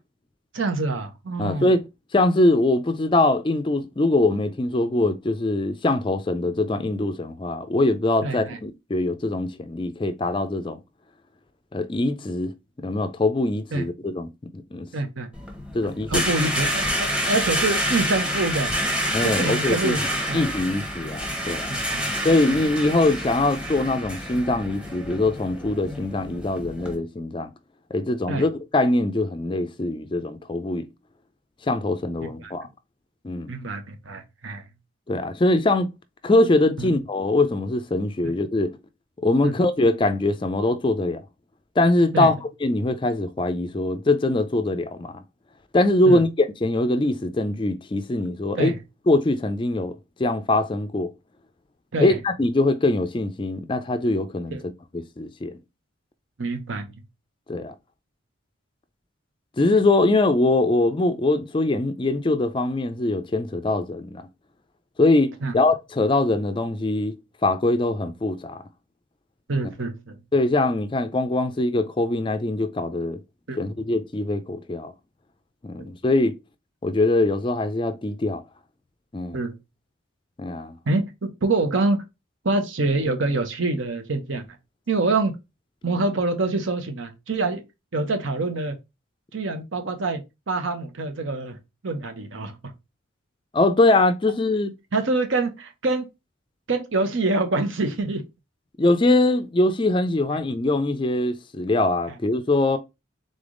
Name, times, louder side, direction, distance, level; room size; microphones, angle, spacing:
voice 1, 0.5-1.7 8.2-8.6 13.7-13.8 14.9-15.3 16.1-18.7 19.2-20.0 20.3-20.4 21.7-22.1 22.5-22.6 28.3-28.4 32.4-32.5 33.5-34.6 36.8-36.9 39.4-39.5 42.1-42.3 46.1-46.2 48.5-48.7 51.9-52.2 54.5-54.6 56.4-56.8 65.4-65.5 69.5-70.2 73.5-73.6 75.8-75.9 79.3-79.5 80.9-82.0 82.4-84.4 84.9-85.3 85.8-87.6 87.9-88.8 89.3-90.2 90.5-91.6 91.8-92.7 94.9-96.1 96.7-98.2, right 3 dB, 70° right, 0.9 m, -25 dB
voice 2, 1.4-1.8 2.1-10.8 11.7-12.5 12.8-14.9 15.7-16.2 19.1-20.1 20.3-21.7 22.2-27.5 27.9-30.9 31.6-32.7 33.2-33.5 35.1-35.9 36.2-38.7 39.2-41.2 41.8-45.2 45.7-48.7 49.1-49.9 50.2-51.1 52.0-55.6 57.5-57.7 59.6-64.3 65.0-67.2 67.4-68.6 70.3-73.2 73.6-74.9 75.6-76.3 76.8-78.4 79.1-79.4 80.4-80.8 93.5-94.7 98.8-102.8, left 2 dB, 25° left, 0.4 m, -22 dB
sound 1, 15.3-26.9, equal, 5° right, 0.9 m, -28 dB
3.8 x 3.4 x 3.7 m
head